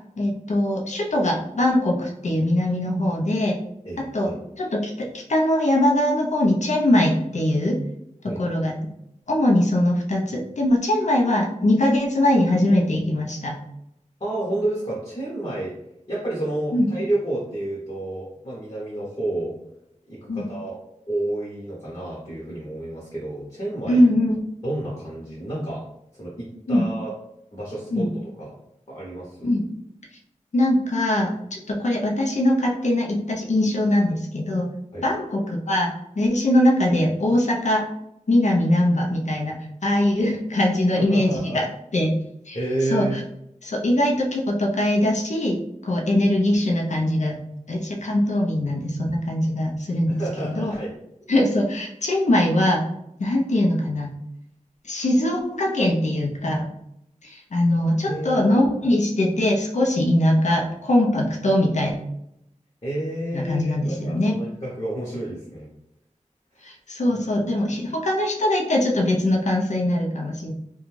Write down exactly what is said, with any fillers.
えっと、首都がバンコクっていう南の方で、あと、ええ。ちょっと北北の山側の方にチェンマイっていうとはい。ころが、主にそのふたつ。でもチェンマイはにかげつまえに初めて行きました。ああ、ほんとですか。チェンマイ、やっぱりその、うん。タイ旅行っていうと、ま、南の方行くうん。方多いのかなという風にも思いますけど、チェンマイ、うんうん。どんな感じなんか、その行っうん。た場所、スポッうん。トとかあります？うん。なんか、ちょっとこれ私の勝手な行った印象なんですけど、はい。バンコクは歴史の中で大阪、ミナミ、ナンバみたいな、ああいう感じのイメージがあって、そう、へえ。そう、意外と結構都会だし、こうエネルギッシュな感じが、私は関東民なんでそんな感じがするんですけど、はい。そう、チェンマイは、なんていうのかな、静岡県っていうか、あの、ちょっとのんびりしてて、少し田舎、コンパクトみたいな感じなんでええ、なんすよね。かその比較が面白いですね。そうそう、でも、ひ他の人が行ったらちょっと別の感想になるかもしん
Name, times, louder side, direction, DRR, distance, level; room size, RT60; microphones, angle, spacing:
voice 1, 0.2-3.6 4.0-7.8 8.4-8.8 9.3-13.6 16.7-16.9 20.3-20.4 23.9-24.4 26.7-26.9 27.9-28.1 29.4-29.7 30.5-34.7 35.0-37.8 38.3-41.7 41.9-42.2 42.5-42.6 42.9-43.2 43.6-45.6 45.8-47.4 47.7-50.7 51.3-52.9 53.2-54.1 54.8-56.7 57.2-62.0 63.3-64.4 66.6-70.5, left 1 dB, 65° left, 1 dB, 0.5 m, -21 dB
voice 2, 3.8-4.4 8.2-8.4 14.2-15.7 16.1-19.5 20.1-20.8 21.1-24.1 24.6-25.8 26.2-27.1 27.5-28.1 28.4-28.5 28.9-29.5 34.9-35.0 41.0-41.6 42.5-43.2 50.2-51.0 58.0-58.5 62.8-65.7 67.1-67.2, right 1 dB, 45° left, -7 dB, 0.8 m, -30 dB
2.5 x 2.2 x 3.1 m, 0.79 s
wide cardioid pair, 65°, 13 cm